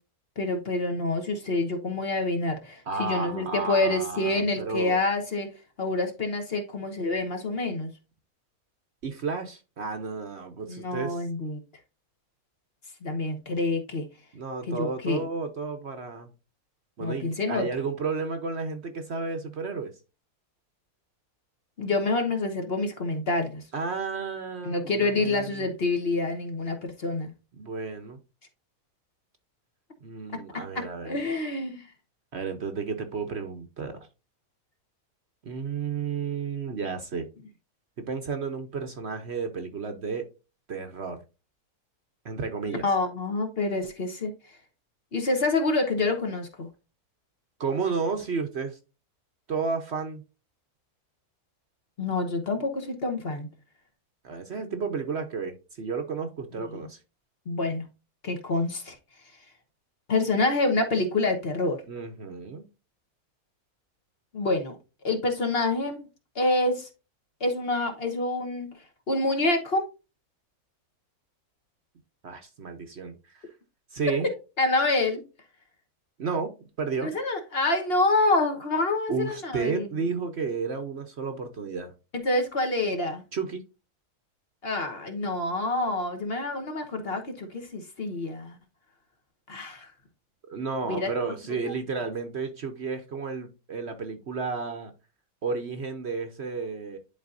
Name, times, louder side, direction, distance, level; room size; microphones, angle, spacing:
voice 1, 0.4-5.5 5.8-7.9 10.7-11.6 13.0-14.1 14.7-15.2 17.0-17.7 21.8-23.6 24.6-27.3 30.3-31.8 42.8-44.3 45.1-46.7 52.0-53.5 56.6-56.9 57.5-57.8 58.2-59.0 60.1-61.8 64.3-64.8 65.0-66.1 66.3-66.9 67.4-68.7 69.1-69.8 74.6-75.2 77.0-79.9 82.2-83.2 84.6-88.6 89.5-89.9 91.0-91.1 91.6-91.7, left 2 dB, 45° left, 1.2 m, -27 dB
voice 2, 2.9-5.0 9.0-11.3 14.3-16.3 17.0-19.9 23.7-25.7 27.6-28.2 30.0-31.2 32.3-34.0 35.4-37.3 38.1-40.3 40.7-41.2 42.2-42.8 47.6-48.8 49.5-50.2 54.2-57.0 61.9-62.6 72.2-73.4 73.9-74.3 76.2-76.5 76.8-77.1 79.1-81.9 83.3-83.6 90.5-94.9 95.4-97.0, right 5 dB, 50° right, 1.0 m, -32 dB
11.0 x 4.0 x 2.6 m
omnidirectional pair, 1.6 m